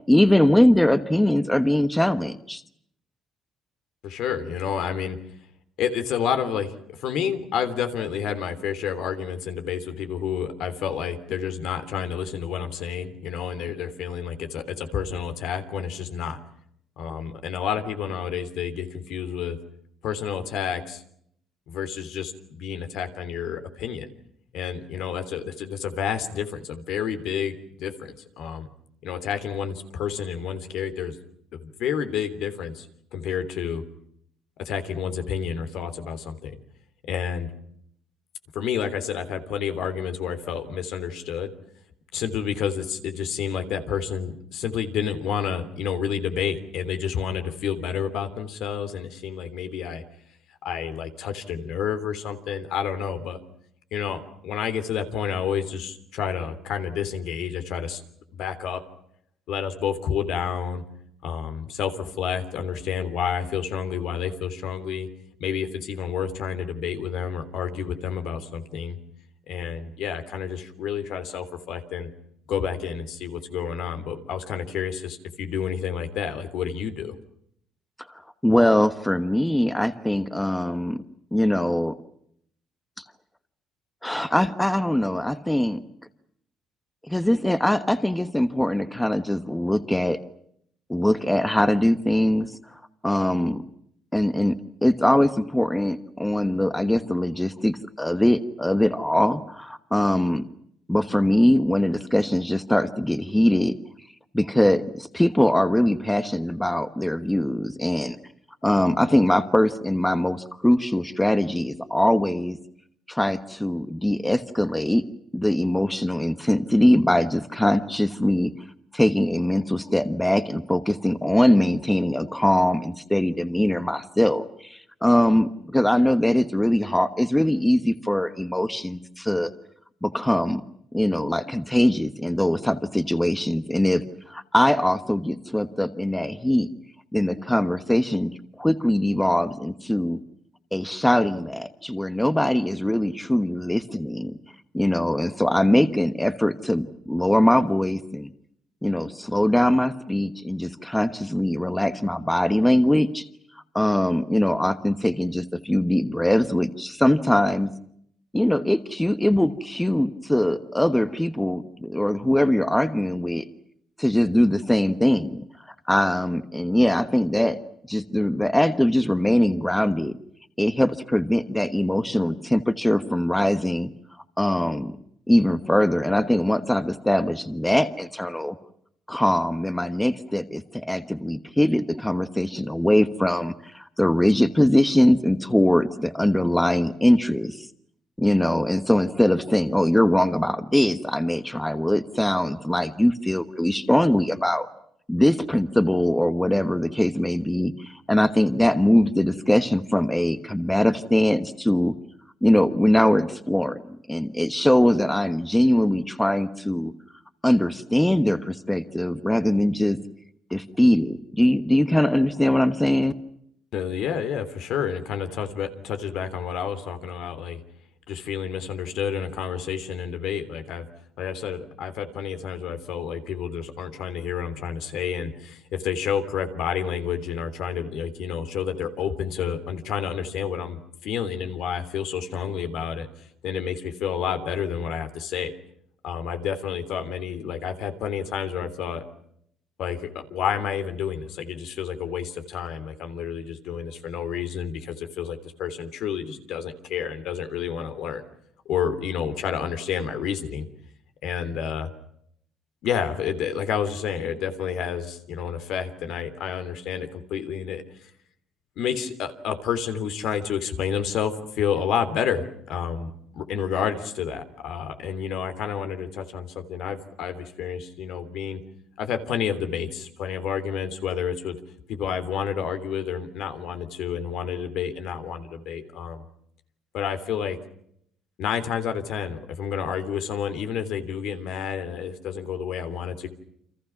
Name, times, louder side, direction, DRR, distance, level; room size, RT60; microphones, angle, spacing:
voice 1, 0.1-2.6 78.1-81.0 81.3-81.9 84.0-85.8 87.1-90.2 90.9-92.5 93.0-93.6 94.1-100.4 100.9-103.7 104.3-108.2 108.6-112.6 113.1-115.0 115.3-118.5 118.9-129.5 130.0-130.6 130.9-136.7 137.1-140.2 140.7-144.4 144.7-148.3 148.8-153.3 153.7-157.7 158.3-163.4 164.0-165.4 165.9-167.6 167.9-170.2 170.6-173.9 174.4-175.0 175.3-178.6 179.1-187.7 188.2-194.7 195.1-201.9 202.4-203.8 204.1-206.9 207.4-210.0 210.5-213.1, left 1 dB, 5° left, 10 dB, 1.2 m, -22 dB
voice 2, 4.0-5.2 5.8-16.4 17.0-19.6 20.0-21.0 21.7-24.1 24.5-28.7 29.0-31.2 31.5-32.9 33.1-33.8 34.6-36.5 37.1-37.5 38.5-41.5 42.1-50.0 50.6-53.4 53.9-58.0 58.3-58.8 59.5-60.8 61.2-65.1 65.4-69.0 69.5-72.1 72.5-77.1 213.7-217.6 218.1-220.9 221.2-233.1 233.4-235.5 236.0-239.0 239.8-248.2 248.6-250.7 251.2-251.9 252.8-257.8 258.8-268.6 269.0-271.6 271.9-276.2 276.9-277.6 278.4-283.3, left 8 dB, 75° left, 9 dB, 3.3 m, -29 dB
29.5 x 26.5 x 6.0 m, 0.70 s
cardioid pair, 140°, 0 cm